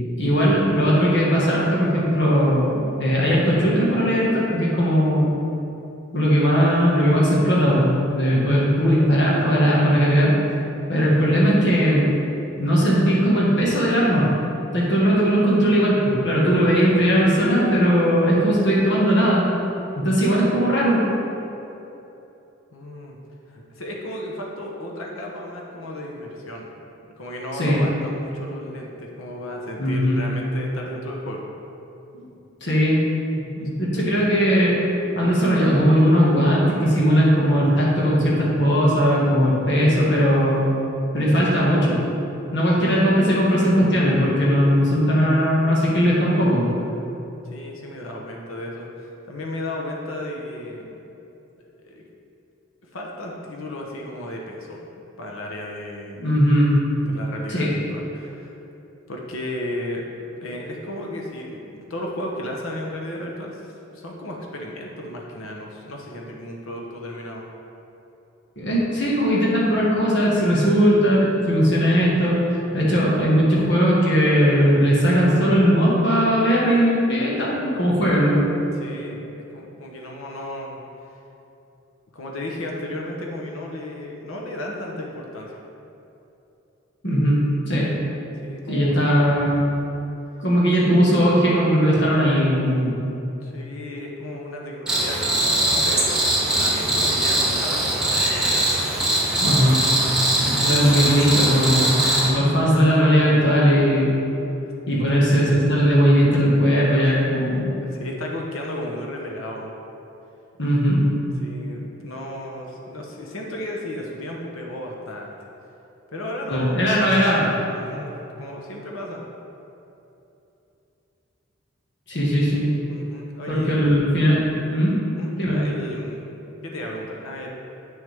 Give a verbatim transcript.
Igual, lo otro que pasa harto, por ejemplo, eh, hay harto shooter para la libertad, porque es como lo que más, lo que más se explota ahora, de poder tú disparar, tocar arma, la calidad. Pero el problema es que no sentís como el peso del arma. Estás todo el rato con un control igual, pues. Claro, tú lo veías en primera persona, pero es como si estuvieras tomando nada. Entonces igual es como raro. Mm. Sí, es como que falta otra capa más como de inmersión. Como que no, no Sí, bastan mucho los lentes como para sentir ujú, realmente estar dentro del juego. sí. De hecho creo que han desarrollado como algunos guantes que simulan como el tacto con ciertas cosas, como el peso, pero le falta mucho. No cualquiera es donde se compra esas cuestiones, porque no, no son tan asequibles tampoco. Sí, sí me he dado cuenta de eso. También me he dado cuenta de que eh, faltan títulos así como de peso para el área de, Ujú, de la realidad sí. virtual. Porque eh, es como que si todos los juegos que lanzan en realidad virtual son como experimentos más que nada, no, no se sienten como un producto terminado. Eh, sí, como intentan probar cosas, si resulta, si funciona esto. De hecho, hay muchos juegos que le sacan solo el mod para ver y, y ahí está, como juegan. Sí, es como, como que no, no, como te dije anteriormente, como que no le, no le dan tanta importancia. Ujú, sí. Sí, es Y ya como, está, como que ya tuvo su auge cuando lo dejaron ahí. Como, sí, es como una tecnología que no, no se ve, una tecnología que está dando vueltas. ajá. Se ve muy bonito, como los fans de la realidad virtual y, y ponerse sensor de movimiento en el cuerpo, ya es como. Sí, está co- quedando como muy relegado. Ujú, Sí, no, no sé, siento que sí, a su tiempo pegó bastante. Pero ahora claro. no, Era no pasa. novedad. Ujú, como siempre pasa. Sí, sí, sí. Ujú. Porque Oye, al final. ¿Mm? ¿mm? Dime. el, ¿qué te iba a preguntar? Ah, ya.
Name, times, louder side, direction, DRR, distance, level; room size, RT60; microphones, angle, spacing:
voice 1, 0.2-5.4 6.1-10.3 10.9-12.1 12.6-14.3 14.7-19.4 19.9-21.1 27.5-27.8 29.8-30.2 32.1-32.3 32.6-33.0 33.3-34.8 35.1-40.7 41.1-42.0 42.5-46.7 56.2-56.7 57.5-57.7 68.6-72.4 72.7-78.4 87.0-87.9 88.7-89.6 90.4-92.9 99.4-99.8 100.4-104.1 104.9-107.7 110.6-111.0 116.5-117.5 122.1-122.7 123.5-124.4 124.7-125.0 125.4-125.6, equal, 55° left, -5 dB, 1.7 m, -18 dB
voice 2, 22.7-23.2 23.5-26.7 27.0-31.4 33.6-33.8 47.4-51.0 51.8-52.0 52.9-54.8 55.2-56.2 56.9-58.5 59.1-67.4 78.7-80.8 81.0-81.2 82.1-85.6 88.4-89.0 93.1-96.3 96.5-98.9 105.1-105.2 107.8-109.7 111.4-115.3 116.1-116.9 117.7-119.2 122.8-123.9 125.1-126.2 126.6-127.5, left 1 dB, 85° left, -1 dB, 1.0 m, -34 dB
Cricket, 94.9-102.3, right 1 dB, 5° right, 1.1 m, -21 dB
9.0 x 6.5 x 3.5 m, 2.9 s
head